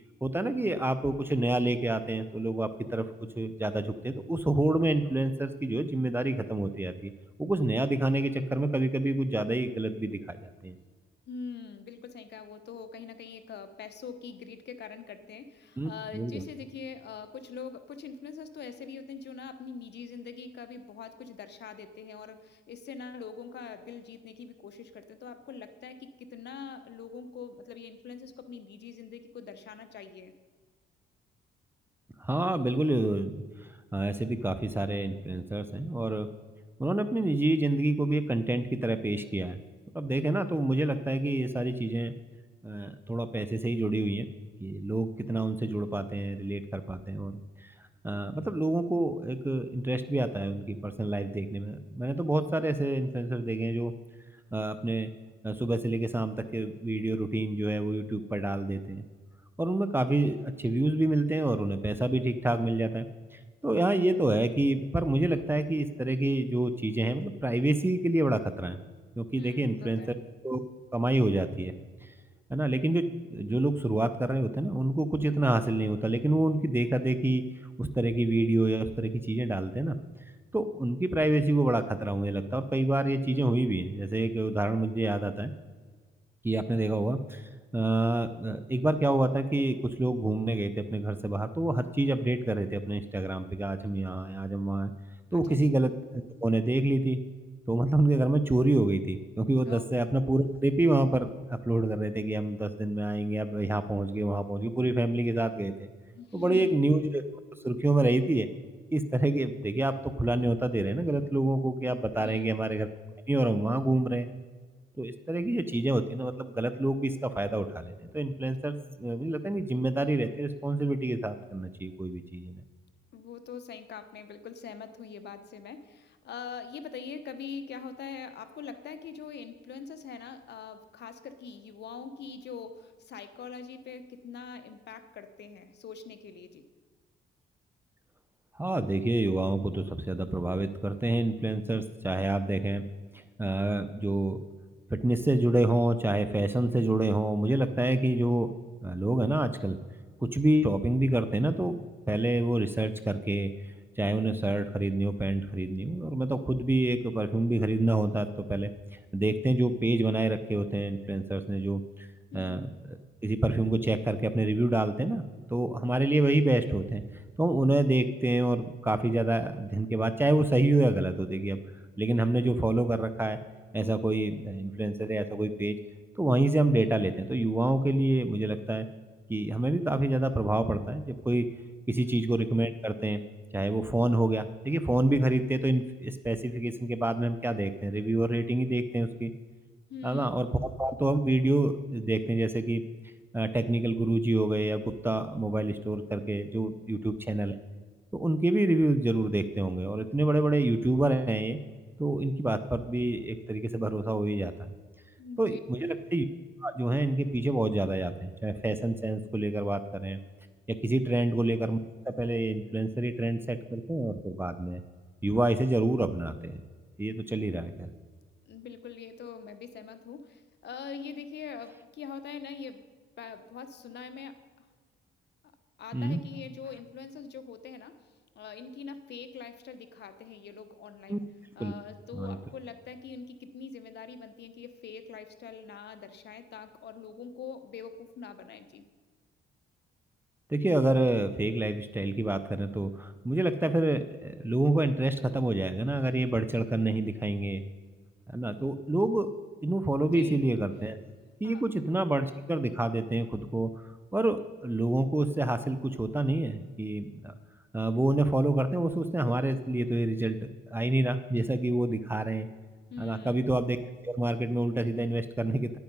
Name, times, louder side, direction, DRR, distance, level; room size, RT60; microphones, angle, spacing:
voice 1, 0.2-3.1 3.4-7.1 7.4-10.7 15.8-16.4 32.2-33.3 33.9-36.3 36.8-39.6 39.9-42.1 42.6-44.3 44.6-47.7 48.0-53.9 54.5-55.1 55.4-59.0 59.6-63.1 63.3-68.8 69.2-70.0 70.4-70.6 70.9-71.7 72.0-72.1 72.5-77.4 77.8-79.9 80.5-85.5 86.4-94.9 95.3-95.9 96.4-97.2 97.7-101.3 101.7-105.9 106.3-107.2 107.6-108.5 108.9-112.9 113.3-114.3 115.0-122.6 138.5-142.8 143.1-144.4 144.9-148.5 148.8-149.8 150.3-151.8 152.1-153.5 154.0-158.7 159.1-162.1 162.3-162.7 163.2-165.2 165.5-167.0 167.4-171.6 172.0-173.4 173.7-175.8 176.2-178.9 179.3-181.4 181.9-183.2 183.5-189.3 190.0-192.8 193.3-197.5 198.1-201.6 202.0-204.7 205.4-206.2 206.6-210.2 210.8-211.8 212.1-214.8 215.2-216.6 217.0-217.9 225.9-226.2 231.1-231.2 231.6-231.7 232.1-232.4 240.5-247.6 248.3-249.3 249.6-251.0 251.4-253.7 254.1-257.3 257.7-262.5 263.0-263.8 264.0-265.8, right 2 dB, 10° right, 11 dB, 0.7 m, -28 dB
voice 2, 11.3-30.3 69.3-70.1 95.3-95.7 99.6-99.9 106.1-106.8 112.2-112.6 123.1-136.7 162.3-162.6 182.0-182.2 189.9-190.4 205.2-205.6 218.5-222.8 223.2-224.7 225.8-227.9 228.3-231.2 231.6-238.9 250.0-250.4 251.4-251.6 261.7-261.8 262.9-263.4, left 6 dB, 60° left, 10 dB, 1.1 m, -43 dB
10.5 x 9.4 x 5.4 m, 1.5 s
cardioid pair, 90°, 20 cm